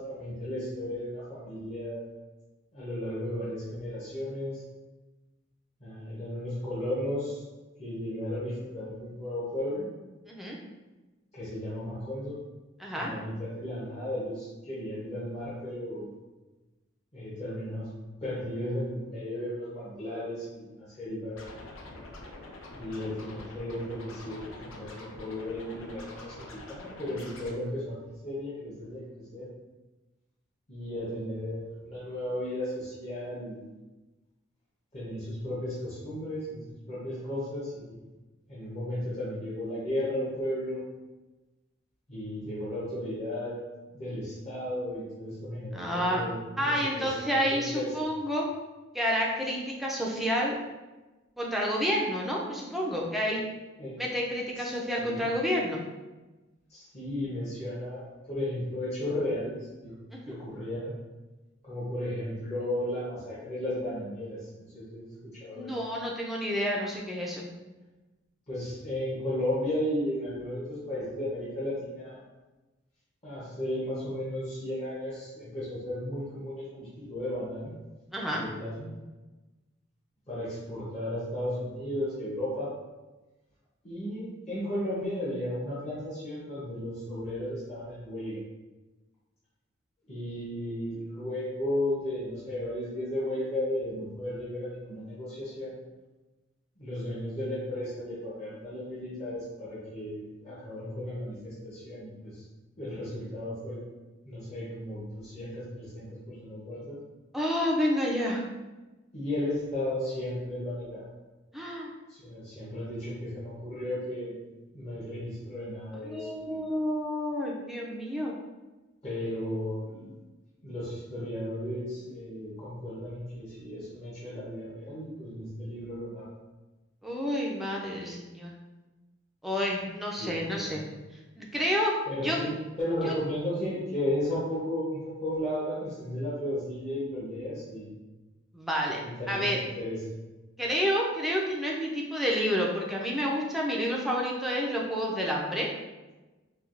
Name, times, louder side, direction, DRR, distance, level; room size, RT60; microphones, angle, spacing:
voice 1, 0.0-2.1 2.7-4.6 5.8-7.4 7.8-9.9 11.3-12.4 13.0-16.1 17.1-17.9 18.2-21.4 22.7-28.0 28.2-29.4 30.7-33.7 34.9-38.0 38.5-40.8 42.1-43.6 43.9-48.1 53.8-54.0 54.5-54.7 55.0-55.3 56.7-59.9 60.3-61.0 61.7-65.7 68.5-72.2 73.2-77.7 78.3-78.9 80.3-82.7 83.8-88.4 90.1-95.8 96.8-102.4 102.8-103.8 104.2-107.0 109.1-111.0 112.1-114.4 114.7-116.6 119.0-120.1 120.6-126.3 130.2-130.7 132.1-137.9 139.0-140.0, left 1 dB, 35° left, -11 dB, 0.8 m, -34 dB
voice 2, 12.8-13.1 45.7-46.2 46.6-48.5 48.9-50.5 51.4-53.4 54.0-55.8 60.1-60.3 65.5-67.4 78.1-78.4 107.3-108.4 111.5-111.9 116.0-118.3 127.0-128.5 129.4-130.8 131.4-132.4 133.1-133.2 138.5-139.0 139.3-139.6 140.6-145.7, equal, ahead, -3 dB, 0.4 m, -29 dB
Scratching (performance technique), 21.3-27.5, left 2 dB, 75° left, 0.5 m, -46 dB
4.3 x 2.2 x 2.5 m, 1.1 s
head